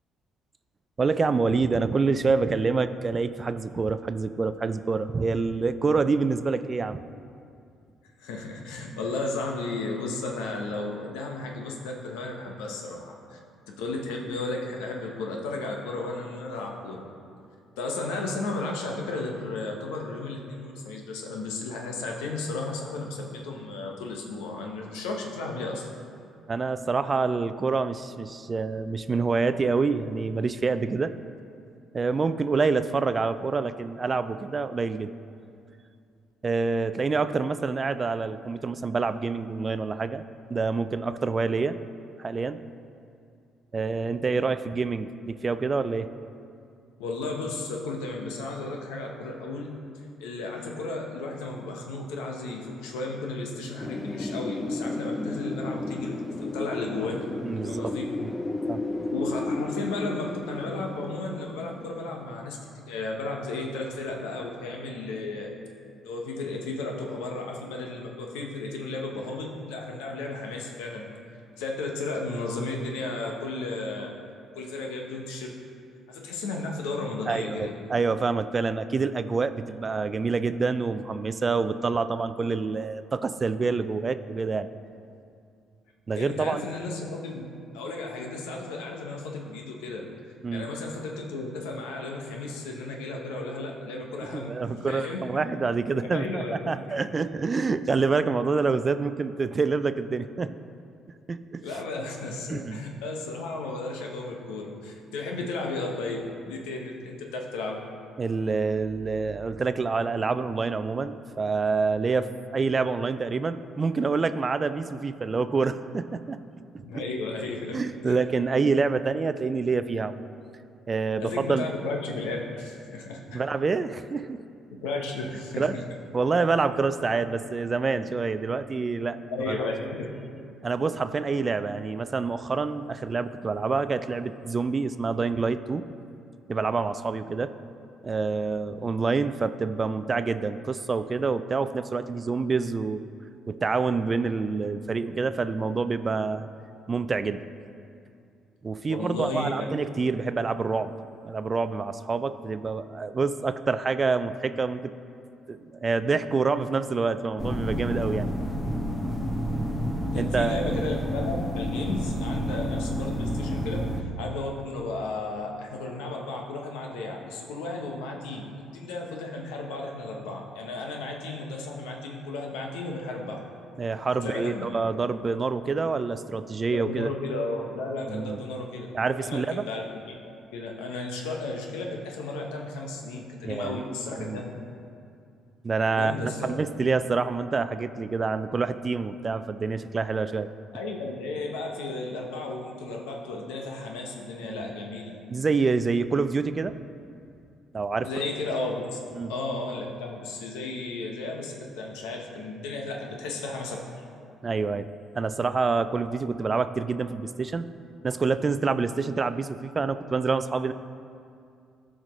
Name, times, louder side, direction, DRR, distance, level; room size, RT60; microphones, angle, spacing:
voice 1, 1.0-7.0 26.5-31.1 31.9-35.1 36.4-40.2 40.5-41.8 42.2-42.6 43.7-46.1 57.4-58.0 58.2-58.3 58.7-58.8 77.3-84.7 86.1-86.6 90.4-90.7 94.3-100.5 101.3-101.6 102.5-102.8 108.2-116.4 116.7-117.0 117.7-120.2 120.9-121.7 123.3-124.4 125.6-125.8 126.1-129.2 129.5-129.6 130.6-135.8 136.5-137.5 138.0-143.0 143.5-146.5 146.9-147.4 148.6-150.9 151.2-154.9 155.5-158.3 160.1-160.7 173.8-177.1 178.1-178.4 178.9-179.7 183.5-183.8 184.1-184.4 185.6-190.5 194.5-194.7 195.3-196.8 197.7-198.1 199.2-199.3 204.4-204.9 205.1-207.7 208.0-210.7, right 4 dB, 35° right, 11 dB, 0.4 m, -27 dB
voice 2, 8.2-13.4 13.7-17.0 17.8-25.9 47.0-49.7 50.2-57.2 57.6-58.0 59.1-62.6 62.9-65.5 66.0-71.1 71.6-74.1 74.5-75.5 76.1-77.8 86.1-87.5 87.7-90.0 90.5-95.4 95.9-96.7 101.6-106.2 106.4-107.8 116.8-118.2 121.2-123.4 124.8-125.8 129.3-130.1 148.9-149.5 160.1-173.4 174.2-174.6 176.7-178.9 179.2-184.5 185.9-186.8 190.7-195.1 198.0-203.8, left 3 dB, 85° left, 1 dB, 0.9 m, -34 dB
Wind, 53.8-62.5, left 2 dB, 25° left, 0.5 m, -33 dB
sound 1, 157.4-164.0, equal, 5° left, 1.0 m, -29 dB
13.5 x 5.0 x 3.1 m, 2.4 s
supercardioid pair, 60°, 0 cm